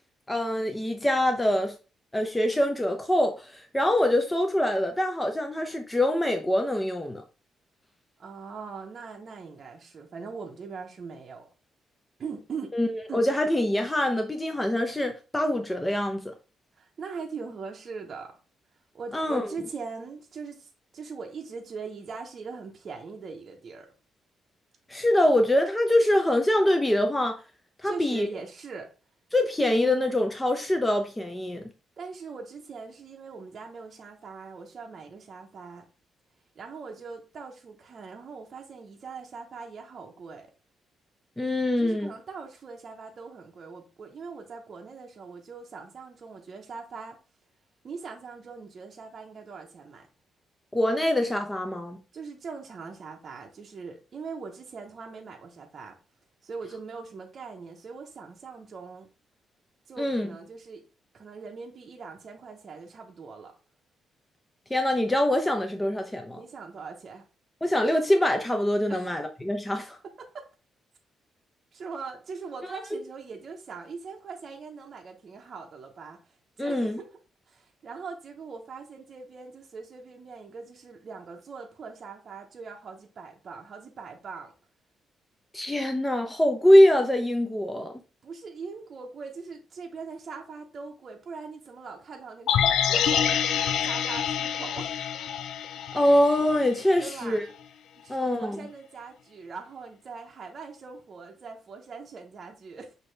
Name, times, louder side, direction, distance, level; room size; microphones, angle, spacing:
voice 1, 0.3-1.7 2.1-7.2 12.7-16.3 19.1-19.5 24.9-27.4 27.8-28.3 29.3-31.7 41.4-42.1 50.7-52.0 60.0-60.3 64.7-66.4 67.6-70.0 76.6-77.0 85.5-88.0 95.9-97.4 98.1-98.6, left 1 dB, 10° left, 0.5 m, -24 dB
voice 2, 8.2-11.5 12.2-12.7 13.1-13.2 16.8-18.4 18.9-23.9 27.8-28.9 32.0-35.9 36.6-40.5 41.8-47.2 47.8-50.1 52.1-56.0 56.4-59.1 59.9-60.8 61.1-63.6 66.4-67.3 68.9-69.2 70.2-70.5 71.7-77.1 77.5-84.5 88.2-95.0 97.0-97.4 98.0-102.9, right 5 dB, 45° right, 0.7 m, -41 dB
sound 1, 92.5-96.7 97.0-97.1, left 8 dB, 80° left, 0.3 m, -26 dB
6.1 x 2.7 x 3.2 m
cardioid pair, 135°, 0 cm